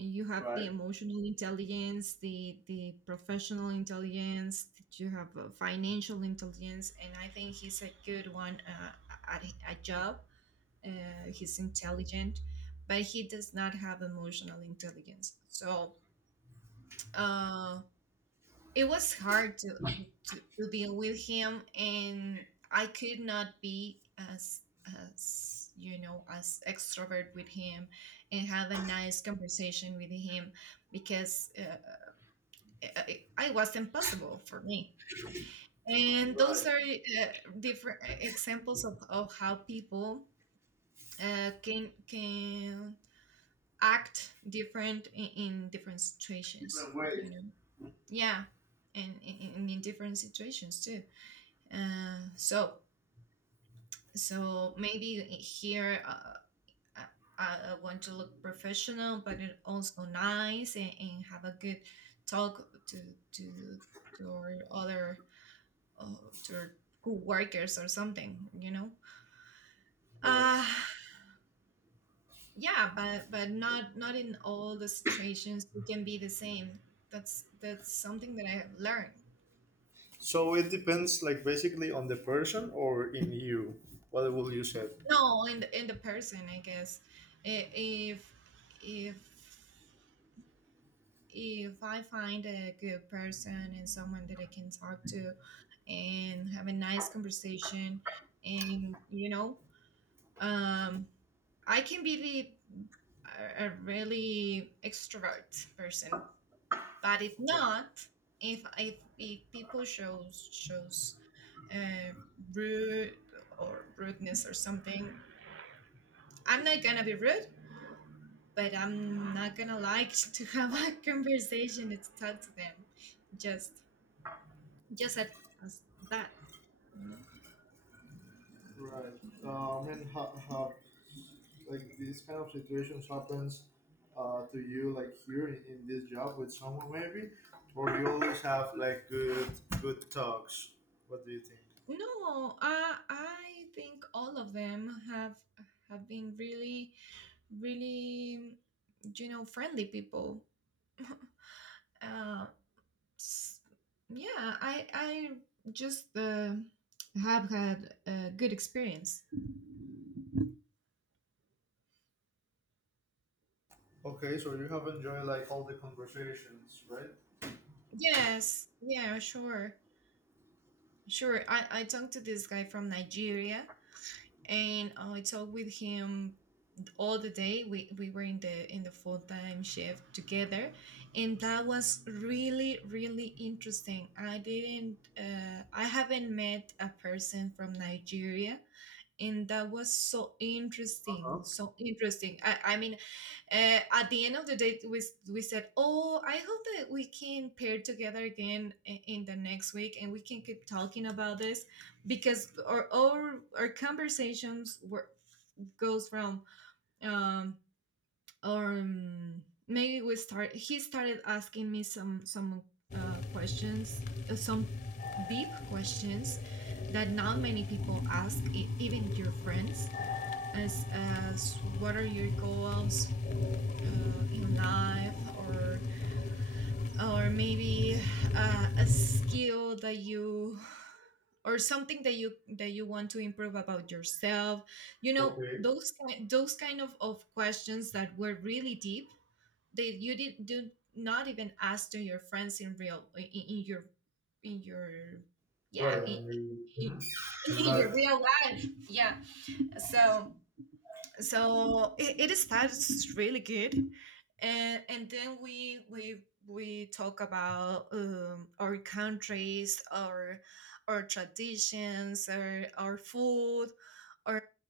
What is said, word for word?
You have the Right. emotional intelligence, the the professional intelligence, you have uh, financial intelligence, and I think he's a good one uh, at a job. Uh, he's intelligent, but he does not have emotional intelligence. So uh, it was hard to, to to deal with him, and I could not be as as you know as extrovert with him and have a nice conversation with him because uh, I, I was impossible for me. And those Right. are uh, different examples of, of how people uh, can can act different in, in different situations, Different you ways. know. Yeah, and in, in different situations too. Uh, so so maybe here uh, I, I want to look professional, but it also nice and, and have a good talk to to to our other uh, to our co-workers or something, you know. Right. Uh yeah, but but not not in all the situations it can be the same. That's that's something that I have learned. So it depends, like basically on the person or in you. What will you say? No, in the, in the person, I guess. I- If if if I find a good person and someone that I can talk to and have a nice conversation, and you know, um, I can be the a, a really extrovert person. But if not, if if, if people shows shows uh, rude or rudeness or something, I'm not gonna be rude, but I'm not gonna like to have a conversation and to talk to them. Just just at, as that, you know. Right. Uh, I mean, how, how like these kind of situations happens uh, to you, like here in, in this job with someone maybe, or you always have like good good talks. What do you think? No, I I think all of them have have been really really you know friendly people. uh, s- yeah, I I just uh, have had a good experience. Okay, so you have enjoyed like all the conversations, right? Yes, yeah, sure, sure. I I talked to this guy from Nigeria, and I talked with him all the day. We we were in the in the full time shift together, and that was really really interesting. I didn't. Uh, I haven't met a person from Nigeria, and that was so Uh interesting, huh. so interesting. I, I mean, uh, at the end of the day, we we said, "Oh, I hope that we can pair together again i- in the next week, and we can keep talking about this because our our, our conversations were goes from um or um, maybe we start. He started asking me some some uh, questions, uh, some deep questions that not many people ask, e- even your friends, as as what are your goals uh, in life, or or maybe uh, a skill that you or something that you that you want to improve about yourself, you know, Okay. those kind those kind of, of questions that were really deep, that you did do not even ask to your friends in real in, in your in your yeah Right. in, And in, you, in in your life. real life. Yeah. So so it, it starts really good, and and then we we we talk about um, our countries, our our traditions, our our food,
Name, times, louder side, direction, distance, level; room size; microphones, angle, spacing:
voice 1, 0.0-4.6 4.9-10.2 10.8-15.9 17.1-17.8 18.8-24.6 24.8-32.1 32.8-34.9 35.3-40.2 41.2-43.0 43.8-46.9 47.2-47.5 48.1-48.5 48.9-51.4 51.7-52.8 54.1-56.4 57.0-57.1 57.4-63.8 64.2-65.6 66.0-66.7 67.0-69.7 70.2-71.3 72.6-76.8 77.1-79.2 85.0-89.6 91.3-95.3 95.9-98.0 98.4-99.6 100.4-101.1 101.7-102.9 103.2-106.2 107.0-108.1 108.4-115.8 116.1-123.7 124.9-125.3 125.6-125.7 126.0-126.4 126.9-127.2 141.9-148.6 149.0-150.4 151.0-152.5 153.2-153.5 154.1-156.7 157.1-160.6 167.9-168.5 168.8-169.7 171.1-176.3 176.8-205.1 205.6-206.7 207.0-207.6 208.4-212.6 212.9-214.0 214.3-214.7 215.2-220.2 220.5-223.1 223.8-231.1 231.4-239.1 239.7-243.9 244.4-245.3 245.7-246.2 246.8-246.9 247.4-250.7 251.1-264.4, right 6 dB, 70° right, 0.5 m, -36 dB
voice 2, 16.8-17.1 18.6-18.8 19.3-19.4 19.8-20.0 20.3-20.4 22.3-22.4 28.7-28.9 34.0-34.1 35.1-35.5 36.3-36.6 38.2-38.4 38.7-38.8 41.0-41.2 46.7-47.3 47.8-47.9 59.3-59.4 63.9-64.0 66.3-66.6 70.2-70.5 72.3-72.5 73.7-73.8 75.0-75.3 75.8-75.9 76.4-76.5 80.0-85.1 95.0-95.2 97.0-97.1 97.6-97.8 98.0-98.2 98.6-98.7 103.2-103.3 106.1-106.3 106.7-107.0 107.5-107.6 109.5-109.7 110.6-111.1 111.5-111.7 112.1-112.3 114.2-114.4 115.0-115.2 116.3-116.4 120.7-120.8 124.2-124.8 126.0-126.1 126.9-127.5 127.9-133.6 134.1-140.7 141.1-141.6 164.0-167.2 167.4-167.8 168.1-168.3 174.4-174.5 191.1-191.4 235.2-235.6 245.8-248.0 250.8-251.1, equal, 15° right, 0.8 m, -38 dB
sound 1, 212.9-229.4, left 3 dB, 40° left, 0.6 m, -35 dB
9.7 x 7.3 x 3.3 m
head